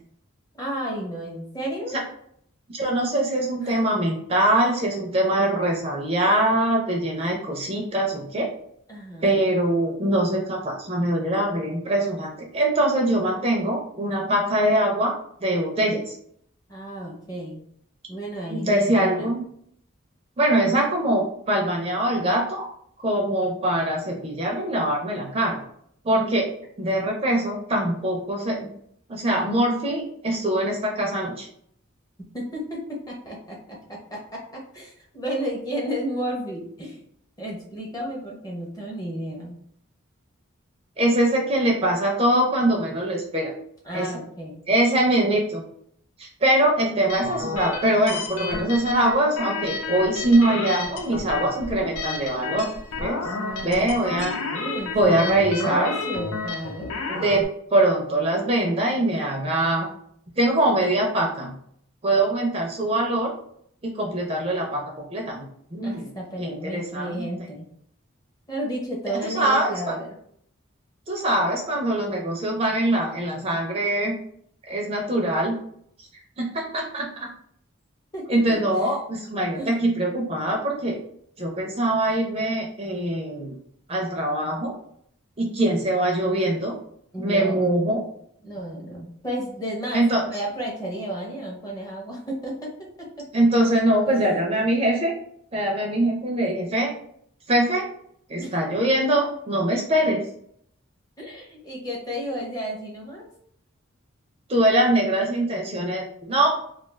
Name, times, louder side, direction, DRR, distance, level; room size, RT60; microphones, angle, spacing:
voice 1, 0.6-2.0 3.6-3.8 8.9-9.4 16.7-17.6 18.1-19.3 32.2-37.0 37.4-39.6 43.8-44.6 48.7-48.8 51.9-52.0 53.2-56.9 65.8-67.6 68.5-70.1 78.1-78.9 79.5-79.8 87.1-87.7 88.4-93.3 93.6-93.7 94.1-94.4 98.4-98.5 101.2-103.3, right 1 dB, 20° left, -2 dB, 0.6 m, -33 dB
voice 2, 2.7-8.5 9.2-15.1 15.4-16.1 18.5-19.4 20.4-22.7 23.0-25.6 26.0-26.5 26.8-28.7 29.1-31.5 41.0-43.5 43.9-44.1 44.7-45.6 46.2-52.7 53.0-53.2 53.6-54.3 54.9-55.9 57.1-57.4 57.7-59.9 60.4-61.5 62.0-63.3 63.8-65.4 65.7-66.1 66.4-67.3 69.3-69.7 71.1-74.2 74.7-75.6 76.0-76.1 76.4-77.3 78.3-81.0 81.4-83.6 83.9-84.7 85.4-86.7 87.2-88.0 89.9-90.2 93.3-95.1 95.5-96.9 97.5-97.9 98.3-100.2 104.5-106.5, right 1 dB, 30° right, 0 dB, 0.4 m, -23 dB
sound 1, 47.1-57.4, left 4 dB, 90° left, 0.4 m, -32 dB
2.3 x 2.3 x 3.2 m, 0.68 s
head